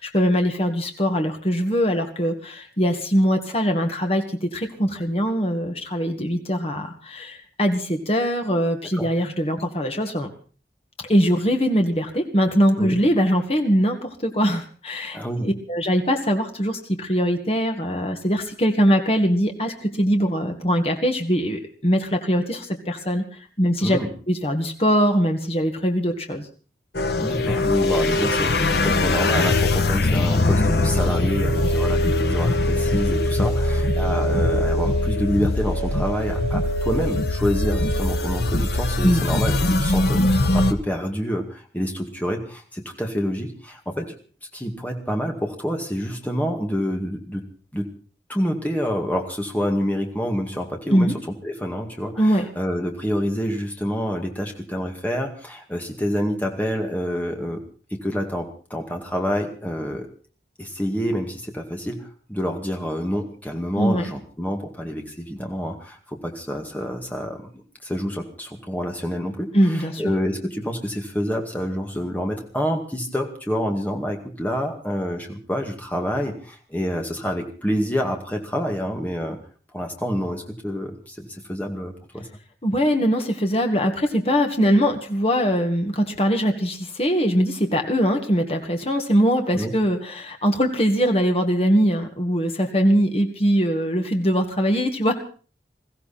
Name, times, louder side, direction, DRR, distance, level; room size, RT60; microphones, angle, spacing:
voice 1, 0.0-10.3 11.1-23.2 23.6-24.0 24.3-26.5 39.0-39.2 50.9-51.1 52.2-52.5 63.8-64.1 69.5-70.0 82.6-95.1, equal, 35° left, 4 dB, 2.0 m, -22 dB
voice 2, 15.1-15.5 23.8-24.1 27.2-44.2 44.5-47.4 47.7-47.9 48.3-51.1 51.4-57.6 57.9-60.1 60.6-79.4 79.7-82.3 89.5-89.7, equal, 10° left, 2 dB, 2.2 m, -27 dB
sound 1, 26.9-40.7, left 2 dB, 70° left, 1.3 m, -21 dB
21.0 x 15.0 x 4.3 m, 0.40 s
head